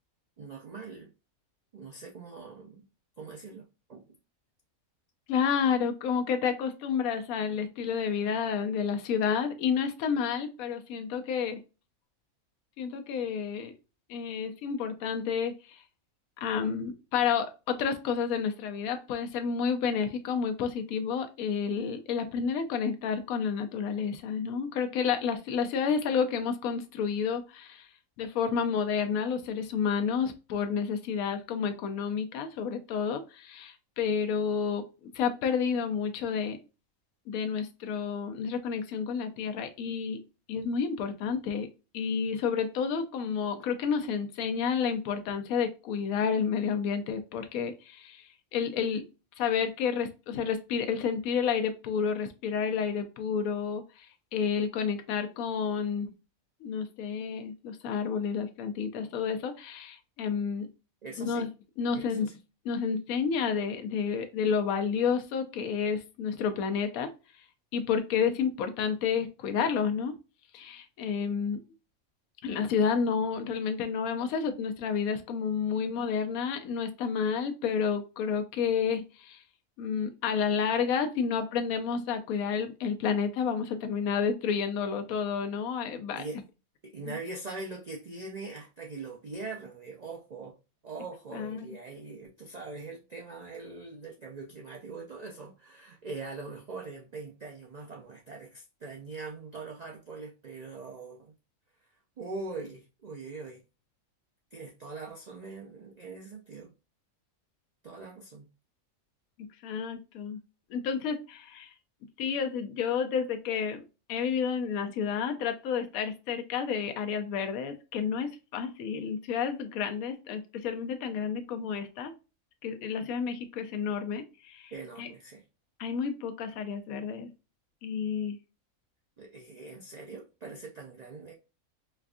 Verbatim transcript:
normal, no sé cómo, cómo decirlo. Claro, como que te acostumbras al estilo de vida de la ciudad y no está mal, pero siento que siento que es importante, am, para otras cosas de nuestra vida, puede ser muy benéfico, muy positivo el el aprender a conectar con la naturaleza, ¿no? Creo que la la la ciudad es algo que hemos construido de forma moderna los seres humanos por necesidad como económica, sobre todo, pero se ha perdido mucho de de nuestro nuestra conexión con la tierra y y es muy importante. Y sobre todo, como creo que nos enseña la importancia de cuidar el medio ambiente, porque el el saber que res o sea, respir el sentir el aire puro, respirar el aire puro, el conectar con, no sé, los árboles, las plantitas, todo eso, em, Eso nos sí, nos eso sí. ens nos enseña de de de lo valioso que es nuestro planeta y por qué es importante cuidarlo, ¿no? Em, en la ciudad no, realmente no vemos eso. Nuestra vida es como muy moderna, no está mal, pero creo que, mm, a la larga, si no aprendemos a cuidar el el planeta, vamos a terminar destruyéndolo todo, ¿no? Eh, va Y, es- y nadie sabe lo que tiene hasta que lo pierde. Ojo, ojo. Y exacto, ahí tú sabes el tema del, del cambio climático y todo eso. Eh, a lo mejor en veinte años más vamos a estar extrañando a los árboles, pero... Uy, uy, uy, uy. Tienes toda la razón en, en ese sentido. Toda la razón. exacto. Entonces, sí, o sea, yo desde que he vivido en la ciudad trato de estar cerca de áreas verdes, que no es fácil. Ciudades grandes, especialmente tan grande como esta, que la Ciudad de México es enorme, Enorme, eh, sí. hay muy pocas áreas verdes y Eh, ¿En serio? Parece tan grande.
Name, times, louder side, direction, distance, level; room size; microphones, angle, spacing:
voice 1, 0.4-1.1 1.7-2.9 3.2-4.1 61.0-61.5 61.9-62.4 86.1-86.4 86.8-90.5 90.8-101.3 102.2-103.6 104.5-106.7 107.8-108.5 124.7-125.4 129.2-131.3, right 3 dB, 85° right, 0.3 m, -42 dB
voice 2, 5.3-11.6 12.8-13.7 14.1-15.8 16.4-27.9 28.2-34.8 35.1-36.6 37.3-40.2 40.5-41.7 41.9-49.0 49.4-56.1 56.6-60.7 61.2-61.5 61.8-62.3 62.6-67.1 67.7-70.2 70.5-71.6 72.4-79.4 79.8-86.2 87.0-87.1 91.3-91.7 109.6-110.4 110.7-111.7 112.2-113.8 114.1-122.1 122.6-124.7 125.0-125.1 125.8-127.3 127.8-128.4, left 6 dB, 75° left, 1.0 m, -30 dB
4.4 x 2.5 x 2.3 m
omnidirectional pair, 1.5 m